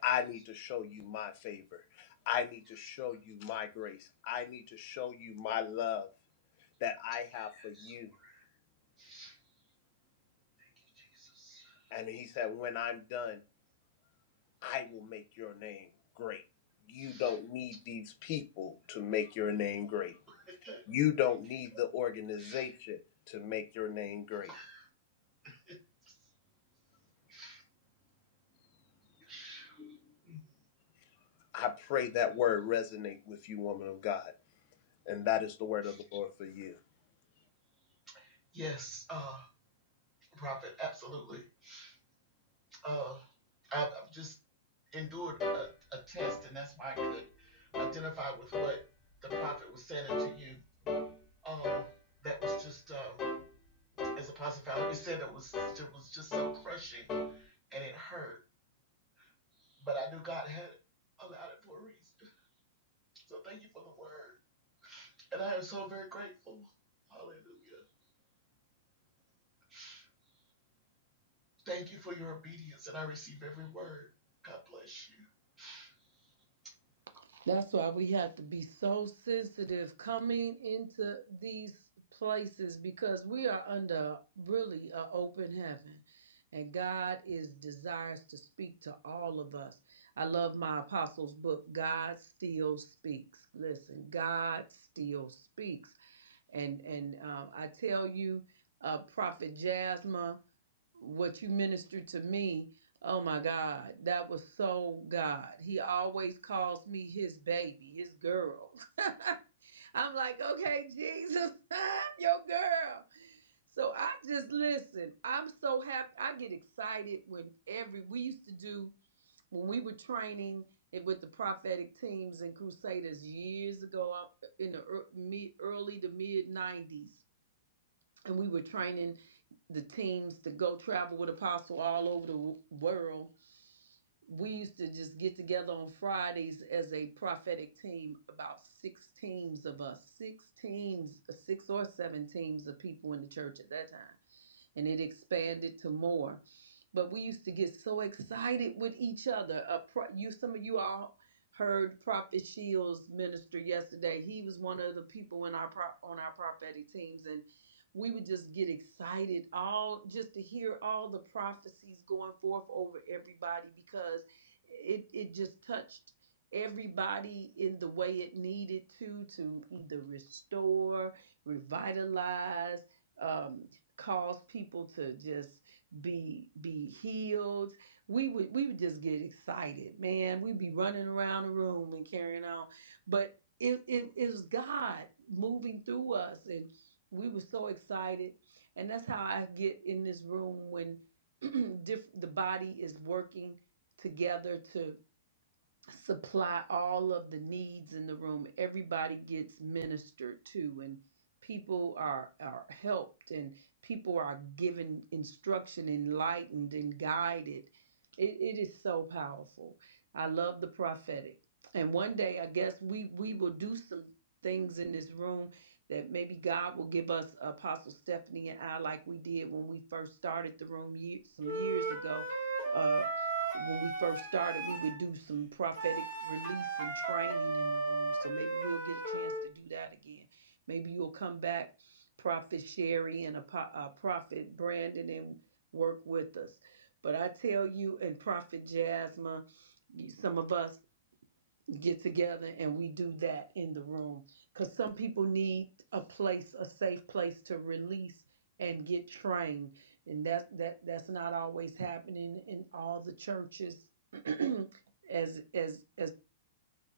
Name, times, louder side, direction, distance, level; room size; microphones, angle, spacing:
voice 1, 0.0-6.1 6.8-8.1 11.9-13.4 14.6-15.9 16.2-16.4 16.9-20.2 20.9-23.0 23.3-24.5 31.5-34.3 35.1-36.8, left 10 dB, 50° left, 0.4 m, -36 dB
voice 2, 7.3-8.4 9.0-9.4 10.6-10.7 10.9-12.0 17.0-17.4 20.6-20.8 22.4-22.7 24.4-24.9 25.4-25.8 26.1-26.2 27.3-27.6 29.2-30.0 30.2-30.4 35.8-36.0 38.1-39.5 40.3-42.0 42.8-43.3 43.6-44.3 44.9-48.8 49.2-50.6 51.4-51.9 52.2-53.2 54.1-58.4 59.2-59.3 59.6-60.8 61.2-62.3 63.3-64.3 64.8-66.7 67.1-67.8 69.7-70.1 71.7-74.1 74.4-75.3 75.6-75.9, right 1 dB, 10° right, 0.8 m, -43 dB
sound 1, 45.4-45.6 46.2-46.4 47.0-47.2 47.7-48.0 48.5-48.8 49.3-49.6 50.1-50.3 50.9-51.1 51.6-51.9 52.4-52.7 53.2-53.4 54.0-54.2 54.8-55.0 55.5-55.8 56.3-56.6 57.1-57.3, left 2 dB, 25° left, 0.8 m, -35 dB
voice 3, 77.3-81.7 82.1-98.4 98.8-100.4 101.0-102.7 103.0-113.4 113.8-118.9 119.5-120.6 120.9-124.3 124.6-127.1 128.2-129.4 129.7-133.7 134.3-138.6 138.8-138.9 139.2-151.1 151.5-157.4 157.9-166.0 166.5-172.8 173.2-173.7 174.0-183.3 183.6-186.9 187.1-191.0 191.4-193.5 194.0-195.0 195.9-201.0 201.4-207.6 208.2-211.3 211.7-214.1 214.4-222.2 222.7-223.3 223.5-235.3 235.7-240.7 241.7-245.7 245.9-248.1 248.6-253.8 254.1-254.7 255.0-256.1, right 6 dB, 85° right, 0.3 m, -36 dB
Wind instrument woodwind instrument, 221.4-225.0 225.7-229.5, right 3 dB, 70° right, 1.3 m, -35 dB
2.5 x 2.3 x 2.4 m
hypercardioid pair, 135°, 0 cm